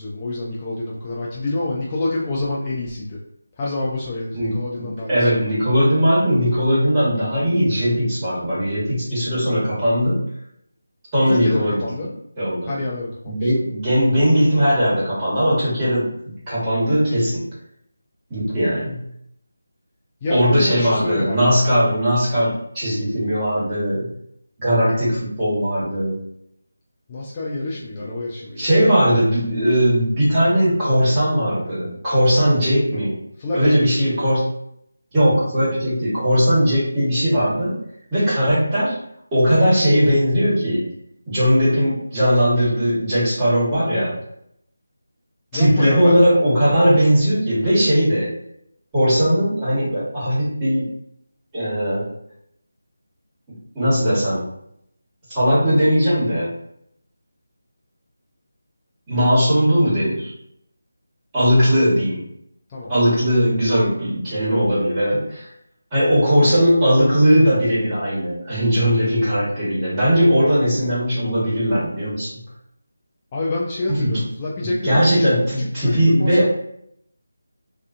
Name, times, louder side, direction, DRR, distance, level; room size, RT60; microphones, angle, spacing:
voice 1, 0.0-3.2 3.6-5.4 11.2-12.1 12.7-13.5 20.2-21.6 27.1-28.7 33.4-33.8 45.5-46.2 62.7-62.9 73.3-75.0 75.6-76.4, left 2 dB, 25° left, -5 dB, 0.4 m, -27 dB
voice 2, 4.3-10.2 11.1-11.8 12.4-12.7 13.2-17.4 18.3-19.0 20.3-24.1 24.6-26.2 28.6-33.1 33.5-34.5 35.1-37.8 38.1-39.0 39.3-40.9 41.3-44.1 45.5-48.3 48.9-50.9 51.5-52.1 53.7-54.5 55.3-56.5 59.1-60.3 61.3-62.2 62.9-65.5 65.9-72.3 74.0-74.2 74.6-76.4, equal, 20° right, -11 dB, 1.3 m, -18 dB
2.5 x 2.3 x 2.4 m, 0.74 s
figure-of-eight pair, 160°, 0 cm